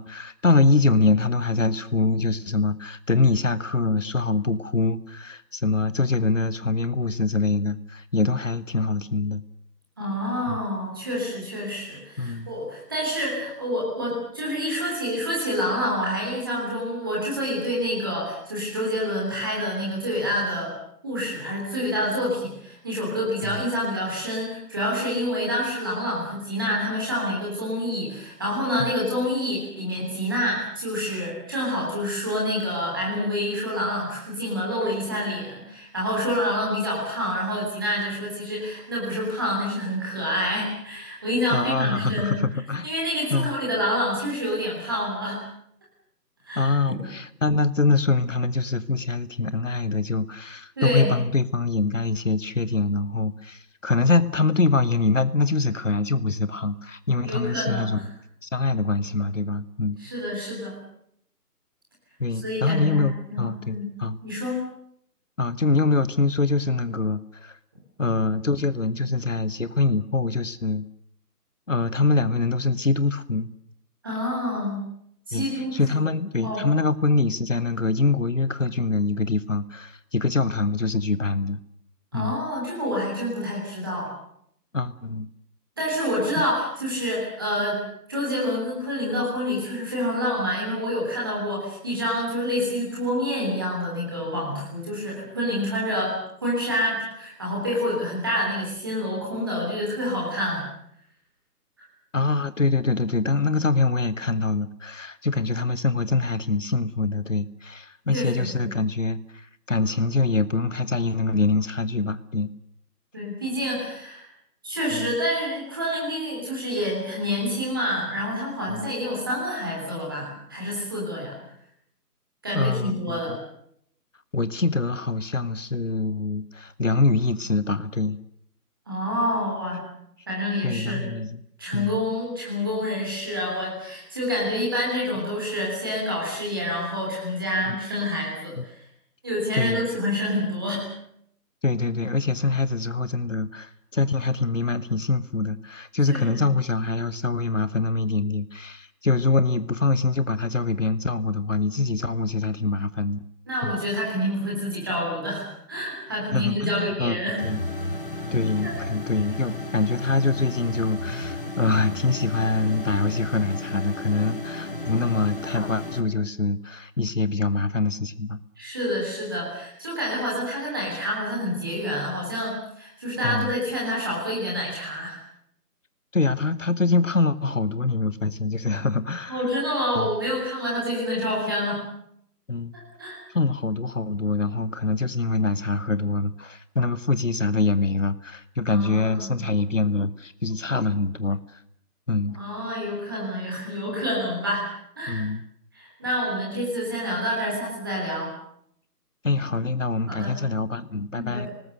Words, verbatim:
到了一九年，他都还在出，就是什么等你下课，说好不哭，什么周杰伦的床边故事之类的，也都还挺好听的。哦，确实确实，嗯我但是我我就是一说起说起郎朗，我还印象中，我之所以对那个就是周杰伦拍的那个最伟大的故事还是最伟大的作品那首歌比较印象比较深，主要是因为当时郎朗和吉娜他们上了一个综艺，然后呢那个综艺里面吉娜就是正好就是说那个 M V 说郎朗出镜了，露了一下脸。然后说郎朗比较胖，然后吉娜就说其实那不是胖，那是很可爱，我印象非常啊，深，因为那个镜头里的郎朗确实有点胖了。啊，那那真的说明他们就是夫妻还是挺恩爱的，就都会帮对对方掩盖一些缺点，然后可能在他们对方眼里那那就是可爱，就不是胖，因为他有们可能，是那种相爱的关系嘛，对吧？嗯，是的，是的，对。所以然后你有没有？感觉还，啊，对，嗯，啊你说。啊，就你有没有听说，就是那个呃，周杰伦就是在结婚以后，就是呃，他们两个人都是基督徒，啊，对，基督所以他徒，们对他们那哦个婚礼是在那个英国约克郡的一个地方，一个教堂就是举办的。嗯哦，这个我还真不太知道。啊嗯但是我知道，就是呃，周杰伦跟昆凌的婚礼确实非常浪漫，因为我有看到过一张就是类似于桌面一样的那个网图，就是昆凌穿着婚纱，然后背后有个很大的那个心镂空的，我觉得特别好看。啊，对对对对对，当那个照片我也看到了，就感觉他们生活真的还挺幸福的，对，而且就是对感觉感情就也不用太在意那个年龄差距吧，对，对，毕竟确实，嗯。但是昆凌毕竟就是也很年轻嘛，然后他们好像现在已经有三个孩子了吧，还是四个呀？感觉挺多嗯，的。我记得好像是两女一子吧，对哦，哇，反正也对，两女一是子，成嗯功成功人士啊！我就感觉一般这种都是先搞事业，然后成家嗯生孩子，嗯，有钱人对都喜欢生很多。对对对，而且生孩子之后真的家庭还挺美满、挺幸福的，就是可能照顾确实，小孩要稍微麻烦那么一点点，就如果你不放心就把他交给别人照顾的话，你自己照顾其实还挺麻烦的，那我嗯 觉得他肯定不会自己照顾的，他肯定是交给别嗯，人。对。对，很对，就感觉他就最近就，呃，挺喜欢打游戏喝奶茶的，可能不那么太关注就是一些比较麻烦的事情吧。是的，是的，就感觉好像他跟奶茶好像很结缘，好像就是大家都哦，在劝他少喝一点奶茶。对呀，他他最近胖了好多，你有没有发现？就是，哦，真的吗？嗯我没有看过他最近的照片了。嗯，胖了好多好多，然后可能就是因为奶茶喝多了，那个腹肌啥的也没了，就感觉身哦，材也变得就是差了很多。嗯哦，有可能，有有可能吧。嗯，那我们这次就先聊到这儿，下次再聊。哎，好嘞，那我们改天再好的，聊吧。嗯，拜拜。好的。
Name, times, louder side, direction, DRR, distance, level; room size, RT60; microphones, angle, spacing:
voice 1, 0.0-9.4 10.5-10.6 12.2-12.5 23.4-23.6 28.8-28.9 41.5-42.9 43.3-43.5 46.6-58.0 58.4-60.0 62.2-64.2 65.4-67.6 68.0-70.9 71.7-73.5 75.3-75.4 75.7-81.6 82.1-82.4 84.7-85.3 102.1-112.5 114.9-115.1 118.7-118.9 122.5-123.4 124.3-128.2 130.6-131.4 131.7-132.0 137.7-137.8 138.6-138.7 139.6-139.8 141.6-153.2 153.6-153.8 156.3-157.2 157.4-157.6 158.3-168.4 173.2-173.5 176.1-179.4 179.9-180.1 182.5-182.7 183.3-191.6 192.1-192.4 195.1-195.4 199.2-201.5, left 3 dB, 50° left, 15 dB, 1.2 m, -24 dB
voice 2, 10.0-20.7 21.0-42.4 42.8-45.4 46.4-46.7 50.8-51.1 57.2-58.0 60.0-60.8 62.4-63.9 64.2-64.6 74.0-74.8 75.3-75.8 76.4-76.6 82.1-84.1 85.8-87.8 88.1-96.2 96.4-100.6 108.1-108.7 113.1-114.2 114.6-121.4 122.4-123.4 128.9-129.8 130.3-131.0 131.6-138.8 139.2-140.9 146.1-146.4 153.5-157.4 158.6-158.7 168.6-175.2 179.3-181.8 183.0-183.2 188.7-189.5 192.3-194.7 195.0-195.3 195.7-198.3 200.1-200.4 201.1-201.5, left 1 dB, 15° right, -4 dB, 3.5 m, -27 dB
sound 1, 157.4-166.0, left 2 dB, 35° left, 2.2 m, -33 dB
28.5 x 19.5 x 6.7 m, 0.69 s
figure-of-eight pair, 170°, 48 cm